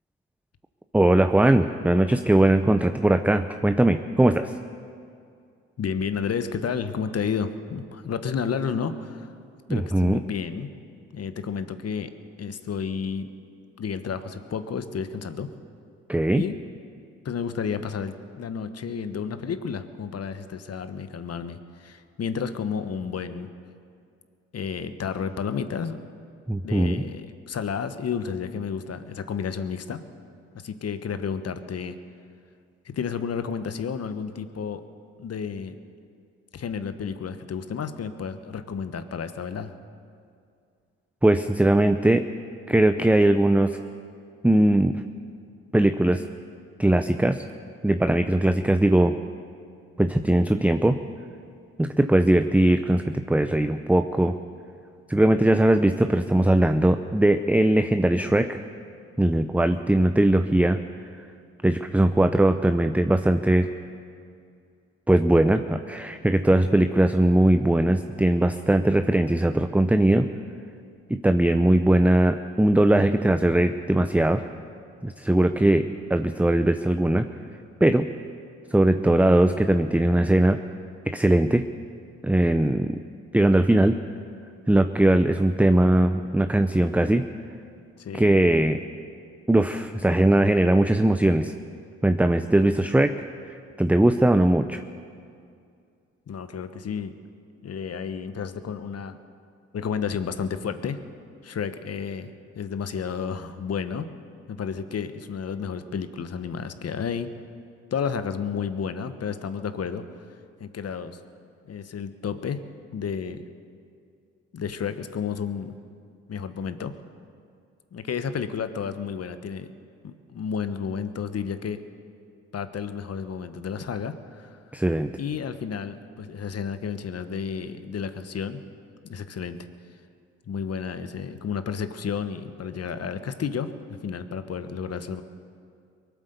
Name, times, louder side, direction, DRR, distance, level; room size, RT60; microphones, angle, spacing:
voice 1, 0.9-4.5 9.7-10.2 16.1-16.4 26.5-27.0 41.2-42.2 42.7-43.8 44.4-45.0 45.7-46.2 46.8-47.4 47.8-49.1 50.0-51.0 51.8-54.4 55.1-58.6 59.2-60.8 61.6-63.7 65.1-70.3 71.1-74.4 75.0-75.8 76.1-77.2 77.8-78.1 78.7-80.6 81.1-81.6 82.2-83.0 83.3-84.0 84.7-87.2 88.1-88.8 89.5-91.5 92.0-93.1 93.5-94.8 124.7-125.1, right 1 dB, 5° right, 8 dB, 0.7 m, -20 dB
voice 2, 5.8-9.3 9.7-10.7 11.1-12.1 12.4-13.3 13.8-15.5 16.3-16.6 17.2-23.5 24.5-26.0 26.6-30.0 30.6-31.9 32.8-34.8 35.2-35.7 36.5-39.7 88.0-88.3 96.3-97.1 97.6-99.2 99.7-101.0 101.4-104.1 104.5-107.3 107.9-110.0 110.6-111.2 111.7-112.6 112.9-113.4 114.5-115.7 116.3-116.9 117.9-119.7 120.0-121.8 122.5-124.6 125.2-128.6 129.0-129.6 130.5-135.2, left 6 dB, 50° left, 11 dB, 1.2 m, -31 dB
23.0 x 8.4 x 6.9 m, 2.3 s
hypercardioid pair, 45°, 32 cm